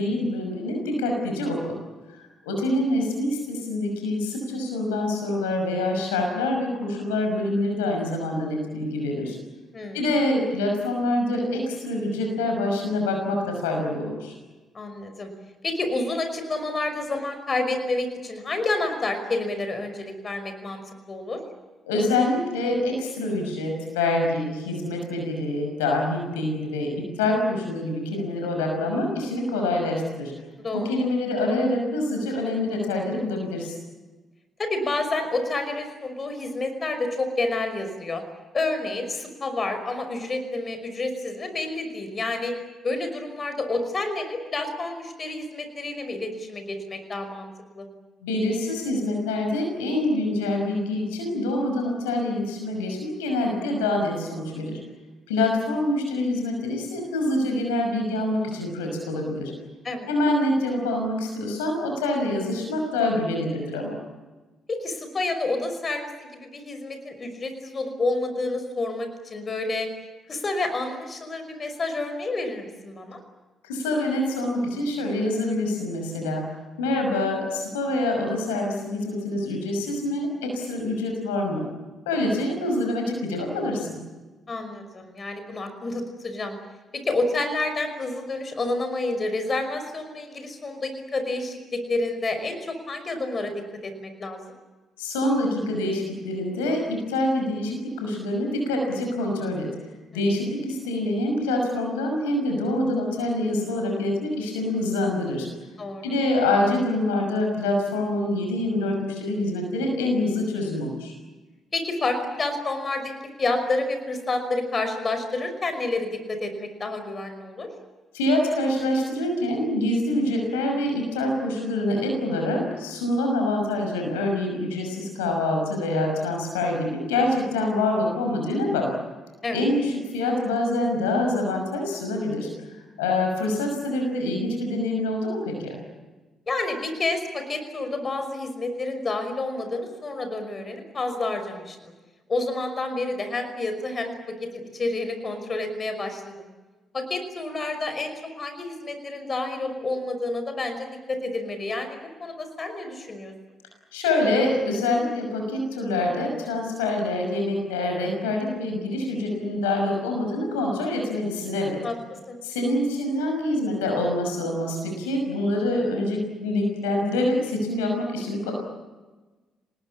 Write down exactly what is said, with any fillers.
değil bölümüne dikkatlice oku. Otelin resmi sitesindeki sıkça sorulan sorular veya şartlar ve koşullar bölümleri de aynı zamanda net bilgi verir. Bir Hımm. de platformlarda ekstra ücretler başlığına bakmak da faydalı olur. Anladım. Peki uzun açıklamalarda zaman kaybetmemek için hangi anahtar kelimelere öncelik vermek mantıklı olur? Özellikle ekstra ücret, vergi, hizmet bedeli, dahil değil ve iptal koşulu gibi kelimelere odaklanmak işini kolaylaştırır. Bu Doğru. kelimeleri arayarak hızlıca önemli detayları bulabilirsin. Tabii bazen otellerin sunduğu hizmetler de çok genel yazıyor. Örneğin spa var ama ücretli mi, ücretsiz mi belli değil. Yani böyle durumlarda otelle mi, platform müşteri hizmetleriyle mi iletişime geçmek daha mantıklı? Belirsiz hizmetlerde en güncel bilgi için doğrudan otelle iletişime geçmek genellikle daha net sonuç verir. Platform müşteri hizmetleri ise hızlıca genel bilgi almak için pratik olabilir. Evet. Hemen net cevap almak istiyorsan otelle yazışmak daha güvenilirdir ama. Peki spa ya da oda servisi gibi bir hizmetin ücretsiz olup olmadığını sormak için böyle kısa ve anlaşılır bir mesaj örneği verir misin bana? Kısa ve net sormak için şöyle yazabilirsin mesela. Merhaba, spa veya oda servisi hizmetiniz ücretsiz mi? Ekstra ücret var mı? Böylece hızlı ve açık bir cevap alırsın. Anladım. Yani bunu aklımda tutacağım. Peki otellerden hızlı dönüş alınamayınca rezervasyonla ilgili son dakika değişikliklerinde en çok hangi adımlara dikkat etmek lazım? Son dakika değişikliklerinde iptal ve değişiklik koşullarını dikkatlice kontrol et. Hımm. Değişiklik isteğini hem platformdan hem de doğrudan otelle yazılı olarak iletmek işlemi hızlandırır. Bir Doğru. de acil durumlarda platformun yedi yirmi dört müşteri hizmetleri en hızlı çözüm olur. Peki farklı platformlardaki fiyatları ve fırsatları karşılaştırırken nelere dikkat etmek daha güvenli olur? Fiyat karşılaştırırken gizli ücretler ve iptal koşullarına ek olarak sunulan avantajların örneğin ücretsiz kahvaltı veya transfer gibi gerçekten var olup olmadığına bak. En Evet. düşük fiyat bazen daha az avantaj sunabilir. Eee, fırsat sitelerinde ilginç bir deneyimin oldu mu peki? Yani bir kez paket turda bazı hizmetlerin dahil olmadığını sonradan öğrenip fazla harcamıştım. O zamandan beri de hem fiyatı hem de paketin içeriğini kontrol etmeye başladım. Paket turlarda en çok hangi hizmetlerin dahil olup olmadığına da bence dikkat edilmeli. Yani bu konuda sen ne düşünüyorsun? Şöyle, özellikle paket turlarda transferler, yemekler, rehberlik ve giriş ücretlerinin dahil olup olmadığını kontrol etmelisin, evet. Haklısın. Senin için hangi hizmetler olmazsa olmaz peki? Bunları önceliklendirerek seçim yapmak için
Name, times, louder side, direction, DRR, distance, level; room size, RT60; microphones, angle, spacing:
voice 1, 0.0-1.8 2.4-9.4 9.9-14.3 21.8-30.3 30.7-33.7 48.2-54.8 55.3-59.5 60.1-64.0 73.6-76.4 76.8-81.7 82.1-84.0 95.0-99.7 100.1-105.5 106.0-111.1 118.1-128.9 129.5-132.5 133.0-135.8 153.9-161.8 162.4-168.5, left 1 dB, 75° left, 3 dB, 5.9 m, -26 dB
voice 2, 14.7-15.3 15.6-20.8 21.1-21.4 30.6-30.9 34.6-38.2 38.5-42.5 42.8-47.5 47.8-47.9 59.8-60.1 64.7-69.9 70.3-73.2 84.5-86.6 87.1-93.5 93.8-94.5 100.1-100.2 105.8-106.1 111.7-117.7 129.4-129.6 136.5-141.9 142.3-144.1 144.4-146.5 146.9-153.3 161.8-161.9 162.3-162.4, left 2 dB, 35° left, 7 dB, 5.6 m, -29 dB
29.5 x 20.0 x 8.8 m, 1.2 s
figure-of-eight pair, 40°, 0 cm